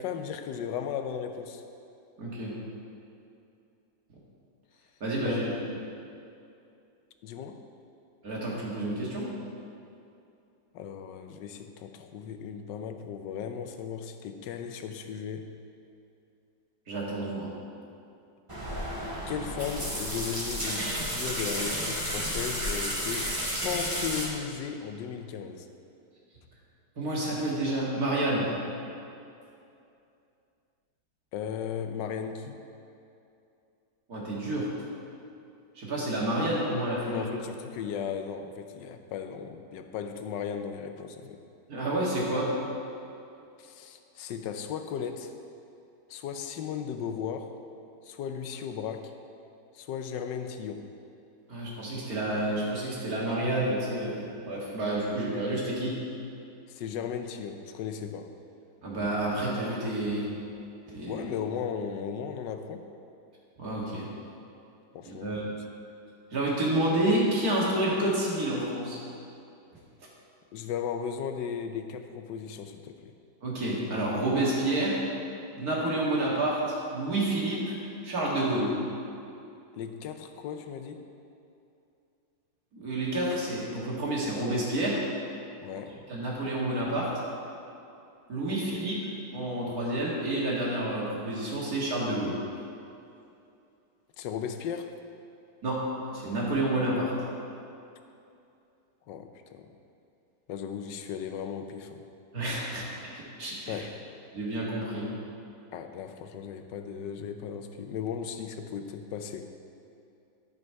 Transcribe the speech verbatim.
pas à me dire que j'ai vraiment la bonne réponse. Ok. Vas-y, bah, j'ai- Euh, dis-moi. j'attends que tu me poses une question. Alors, euh, je vais essayer de t'en trouver une pas mal pour vraiment savoir si t'es calé sur le sujet. J'attends de voir. Quelle femme est devenue une figure de la Révolution française et a été panthéonisée en deux mille quinze? Comment elle s'appelle déjà? Marianne. Euh, Marianne qui? Ouais, t'es dur. Je sais pas, c'est la Marianne, comment elle a fait Non, en là? fait, surtout qu'il y a. Non, en fait, il y a pas, il y a pas du tout Marianne dans les réponses, en fait. Ah ouais, c'est quoi? C'est à soit Colette, soit Simone de Beauvoir, soit Lucie Aubrac, soit Germaine Tillon. Ah, je pensais que c'était la, je pensais que c'était la Marianne, tu sais. euh, Bref, bah du coup j'ai perdu, c'était qui? C'est Germaine Tillon, je connaissais pas. Ah bah après t'as vu tes, Ouais, mais tes... au moins, on, au moins on en apprend. Ouais, ok. Franchement, Euh, c'est- j'ai envie de te demander qui a instauré le code civil en France? je vais avoir besoin des, des quatre propositions, s'il te plaît. Ok, alors Robespierre, Napoléon Bonaparte, Louis-Philippe, Charles de Gaulle. Les quatre quoi, tu m'as dit? Euh, Les quatre, c'est... Donc le premier c'est Robespierre, Ouais. ensuite t'as Napoléon Bonaparte, Louis-Philippe en troisième, et la dernière euh, proposition c'est Charles de Gaulle. C'est Robespierre? Non, c'est Napoléon Bonaparte. Oh putain. Là, j'avoue, j'y suis allé vraiment au pif, hein. Ouais. J'ai bien compris. Ah, là, franchement, j'avais pas de, j'avais pas d'inspi. Mais bon, je me suis dit que ça pouvait peut-être passer.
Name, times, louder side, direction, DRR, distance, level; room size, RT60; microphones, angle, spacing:
voice 1, 0.0-1.6 5.2-5.6 7.2-7.6 10.7-15.5 19.3-23.4 23.6-25.7 31.3-32.6 37.0-41.4 43.6-45.3 46.1-47.6 48.0-49.1 49.7-50.9 56.7-58.3 61.0-62.8 64.9-65.6 70.5-73.1 79.7-81.0 85.6-86.0 88.7-88.8 94.2-95.0 99.1-99.7 100.5-102.1 103.7-103.9 105.7-109.5, left 7 dB, 80° left, 7 dB, 1.3 m, -36 dB
voice 2, 2.2-2.5 5.0-5.6 8.2-9.3 16.9-17.5 27.0-28.5 34.1-34.7 35.8-37.3 41.7-42.5 51.5-55.9 58.8-60.3 60.9-61.3 63.6-64.1 65.1-65.5 66.3-69.0 73.4-75.0 75.5-77.8 78.0-78.7 82.7-85.0 86.1-87.1 88.3-89.0 89.3-92.4 95.6-95.8 96.1-97.1 102.3-102.9 103.1-103.8 104.3-105.1, right 1 dB, 55° right, -5 dB, 2.3 m, -29 dB
sound 1, 18.5-24.3, equal, 15° right, 1.8 m, -32 dB
13.0 x 5.3 x 4.6 m, 2.6 s
omnidirectional pair, 1.9 m